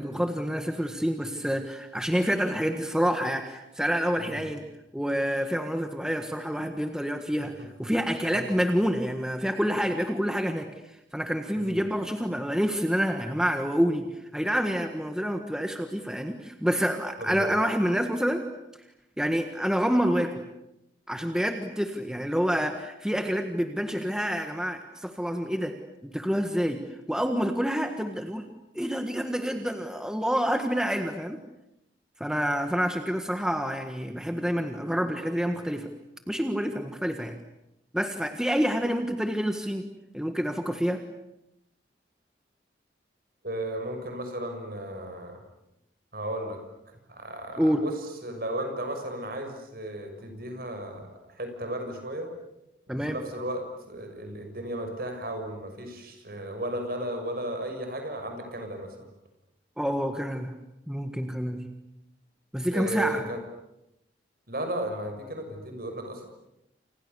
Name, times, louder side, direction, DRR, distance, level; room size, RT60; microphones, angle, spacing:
voice 1, 0.0-4.6 4.9-10.7 11.1-14.1 14.3-18.4 19.2-20.4 21.1-25.8 26.0-26.8 27.1-28.5 28.8-31.4 32.2-35.9 36.3-37.4 37.9-39.9 40.1-41.0 47.6-47.8 52.9-53.2 59.8-60.5 60.9-61.7 62.5-63.2, equal, 5° right, 6 dB, 1.6 m, -28 dB
voice 2, 17.2-17.5 43.4-45.4 46.1-46.6 47.1-47.9 48.2-52.3 52.9-58.9 62.7-63.4 64.5-66.3, right 1 dB, 55° right, 5 dB, 6.5 m, -34 dB
29.5 x 28.5 x 7.0 m, 0.85 s
head